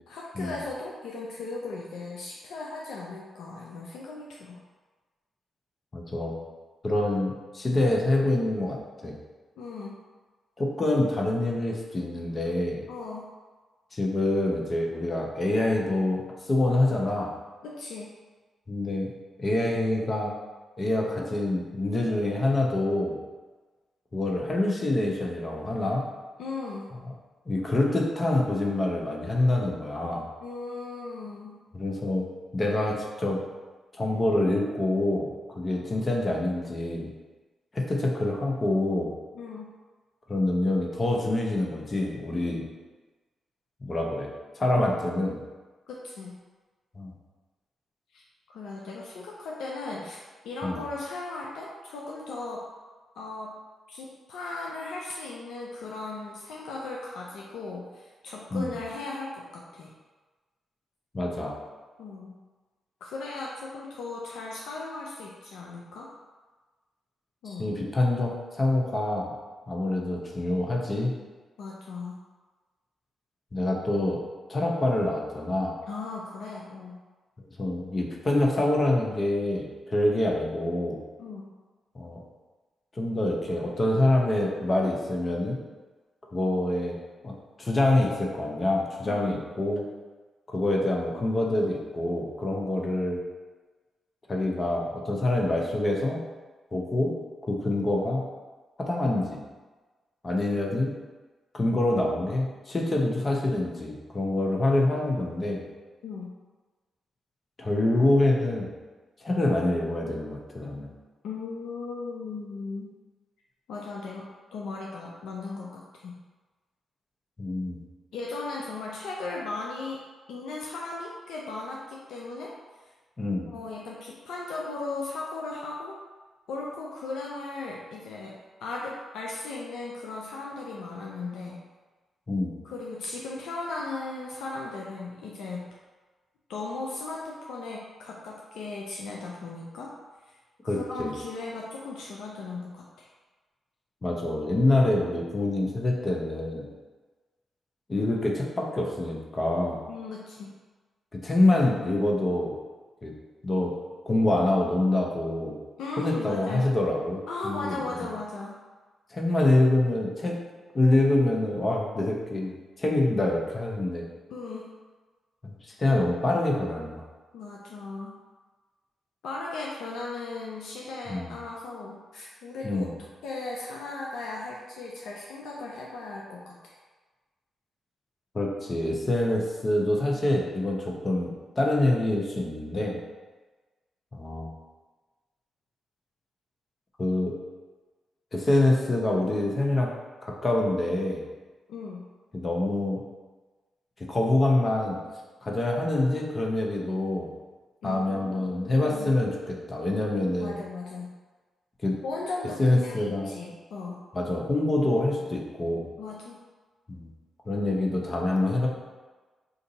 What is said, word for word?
음. 학교에서도 이런 교육을 이제 시켜야 하지 않을까 이런 생각이 들어. 맞아. 그런 시대에 살고 있는 것 같아. 응, 조금 다른 얘기일 수도 있는데, 어, 지금 이제 우리가 에이아이도 쓰곤 하잖아. 그치. 근데 에이아이가, 에이아이가 가진 문제 중에 하나도 그거를 할루시네이션이라고 하나? 응, 어, 이 그럴듯한 거짓말을 많이 한다는 거야. 음, 그래서 내가 직접 정보를 읽고 그게 진짜인지 아닌지 팩트 체크를 하고 응, 그런 능력이 더 중요해지는 거지. 우리 뭐라 그래? 사람한테는. 그치. 어, 그래, 내가 생각할 때는 이런 음, 거를 사용할 때 조금 더, 어, 비판을 할 수 있는 그런 생각을 가지고 음, 접근을 해야 할 것 같아. 맞아. 음, 그래야 조금 더 잘 사용할 수 있지 않을까? 이 어, 비판적 사고가 아무래도 중요하지. 맞아. 내가 또 철학과를 나왔잖아. 아, 그래. 어, 그래서 이 비판적 사고라는 게 별게 아니고, 응, 어, 좀 더 이렇게 어떤 사람의 말이 있으면은 그거에 어, 주장이 있을 거 아니야. 주장이 응, 있고, 그거에 대한 뭐 근거들이 있고, 그런 거를 자기가 어떤 사람의 말 속에서 보고 그 근거가 타당한지, 아니면은 근거로 나온 게 실제로도 사실인지, 그런 거를 확인하는 건데, 응, 결국에는 책을 많이 읽어야 되는 것 같아, 나는. 음, 맞아. 내가, 너 말이 마, 맞는 것 같아. 음, 예전엔 정말 책을 많이 읽는 사람이 꽤 많았기 때문에, 음, 어, 약간 비판적으로 사고를 하고, 옳고 그름을 이제 알, 알 수 있는 그런 사람들이 많았는데, 음, 그리고 지금 태어나는 사람들은 이제 너무 스마트폰에 가깝게 지내다 보니까 그런 그렇지. 기회가 조금 줄어드는 것 같아. 맞아. 옛날에 우리 부모님 세대 때는 읽을 게 책밖에 없으니까 음, 그치. 그 책만 읽어도 그 너 공부 안 하고 논다고 음, 혼냈다고 맞아. 하시더라고. 아, 맞아, 맞아, 부모님들이. 맞아. 책만 읽으면, 책을 읽으면은, 와, 내 새끼 책 읽는다 이렇게 하는데 음, 시대가 너무 빠르게 변하는 거야. 맞아. 빠르게 변하는 시대에 음, 따라서 우리도 음, 어떻게 살아가야 할지 잘 생각을 해봐야 할 것 같아. 그렇지. 에스엔에스도 사실 이건 조금 다른 얘기일 수 있는데, 어, 그 에스엔에스가 우리 삶이랑 가까운데 응, 너무 이렇게 거부감만 가져야 하는지 그런 얘기도 다음에 한번 음, 해봤으면 좋겠다. 왜냐면은 맞아, 맞아. 좋은 점도 분명히 에스엔에스가 있지. 어, 맞아 홍보도 할 수도 있고 맞아. 음, 그런 얘기도 다음에 한번 해봐.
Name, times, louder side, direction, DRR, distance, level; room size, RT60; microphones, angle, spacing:
voice 1, 0.1-4.6 9.6-10.0 12.9-13.3 17.6-18.1 26.4-26.9 30.4-31.6 39.3-39.7 45.9-46.4 48.1-52.6 53.2-53.5 53.9-59.9 62.0-62.3 63.0-66.1 67.4-67.7 71.6-72.2 75.9-77.0 81.2-81.5 89.0-89.4 106.0-106.3 111.2-112.9 113.7-116.2 118.1-120.0 120.3-122.5 123.5-126.0 126.5-131.6 132.6-135.7 136.5-139.9 140.6-143.1 149.9-150.6 155.8-156.7 157.3-158.6 164.3-164.7 167.3-168.2 169.2-172.9 173.2-176.8 191.7-192.1 197.8-199.2 200.4-201.1 202.0-204.0 206.0-206.4, left 3 dB, 75° left, -2 dB, 0.3 m, -37 dB
voice 2, 5.9-6.4 6.8-9.2 10.6-12.8 13.9-17.3 18.7-19.1 19.4-20.3 20.8-23.2 24.1-26.0 27.5-30.3 31.7-32.3 32.5-33.4 33.9-37.1 37.7-39.1 40.3-42.6 43.8-44.3 44.6-45.4 47.0-47.1 50.6-50.8 58.5-58.7 61.1-61.6 67.5-69.3 69.7-71.1 73.5-74.2 74.5-75.7 77.6-81.0 81.9-82.2 83.0-85.6 86.3-87.0 87.2-89.8 90.5-93.2 94.3-96.2 96.7-97.2 97.4-98.2 98.8-99.4 100.2-100.9 101.5-105.6 107.6-108.7 109.2-110.9 117.4-117.8 123.2-123.5 132.3-132.5 140.7-141.1 144.0-146.7 147.9-149.8 151.1-152.5 153.0-153.1 153.4-153.8 154.1-155.6 156.0-158.1 159.1-160.4 160.7-164.1 165.4-167.0 171.1-171.3 172.6-172.9 178.3-183.0 184.1-184.5 187.0-187.3 188.3-189.9 190.2-191.2 192.3-193.0 194.1-195.0 195.4-197.3 197.8-200.6 201.8-202.0 202.6-203.3 204.1-205.9 206.9-207.1 207.5-208.7, left 2 dB, 40° left, -1 dB, 0.7 m, -26 dB
2.6 x 2.5 x 3.9 m, 1.3 s
hypercardioid pair, 40°, 0 cm